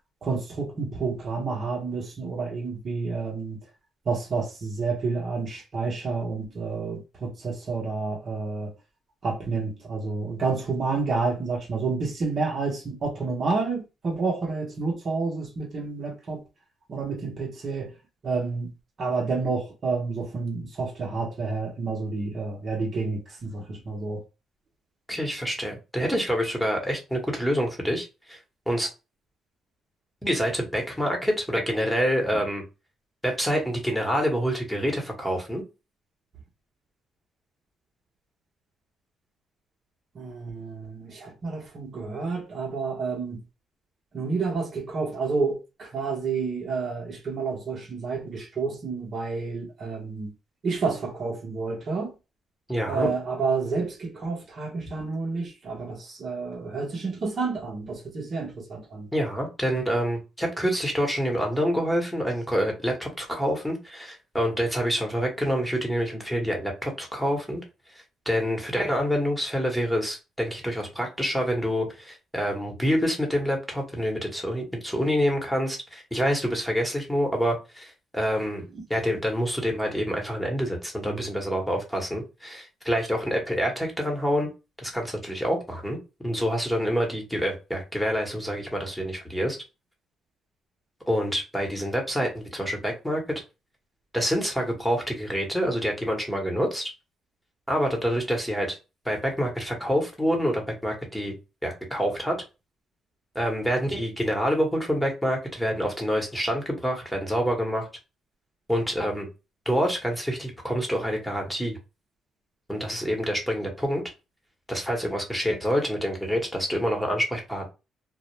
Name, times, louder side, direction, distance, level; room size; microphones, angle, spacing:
voice 1, 0.2-3.6 4.1-8.7 9.2-16.4 16.9-17.9 18.2-18.7 19.0-24.2 40.1-43.4 44.1-50.3 50.6-52.1 52.9-59.1 81.0-81.2, right 4 dB, 50° right, 0.7 m, -29 dB
voice 2, 25.1-28.4 28.7-28.9 30.2-32.6 33.2-35.6 52.7-53.1 59.1-67.6 68.3-78.6 78.9-84.5 84.8-86.0 86.2-89.6 91.1-93.2 94.1-96.9 97.7-98.8 99.0-101.3 101.6-102.4 103.3-107.9 108.7-109.3 109.7-111.8 112.7-114.0 114.7-117.7, equal, 5° left, 1.0 m, -27 dB
2.4 x 2.0 x 3.0 m
cardioid pair, 90°, 0 cm